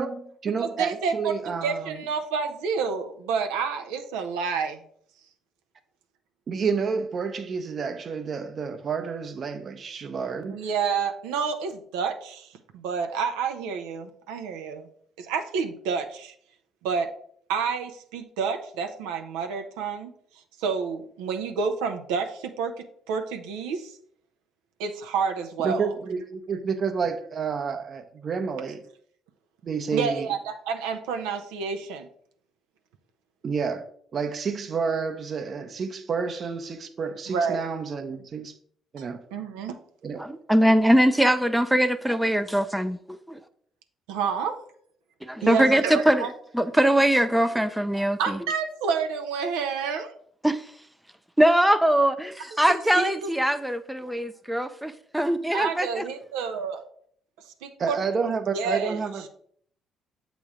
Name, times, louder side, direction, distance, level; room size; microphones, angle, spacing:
voice 1, 0.0-2.0 6.5-10.6 25.6-28.8 29.6-30.3 33.4-33.9 34.1-38.5 38.9-39.2 40.0-40.3 57.8-59.3, right 5 dB, 50° right, 0.7 m, -29 dB
voice 2, 0.6-4.8 10.5-14.9 15.2-16.3 16.8-17.1 17.5-20.1 20.6-22.7 23.1-23.9 24.8-25.9 29.9-32.1 37.3-37.6 39.0-39.1 39.3-39.8 44.1-44.5 45.4-46.3 48.2-50.1 52.7-53.3 55.5-56.8 57.6-58.0 58.5-59.0, right 6 dB, 85° right, 0.6 m, -29 dB
voice 3, 40.2-43.4 45.2-46.2 46.5-48.4 50.4-50.6 51.4-56.0, right 1 dB, 5° right, 0.4 m, -22 dB
7.2 x 3.1 x 4.9 m
supercardioid pair, 65°, 0 cm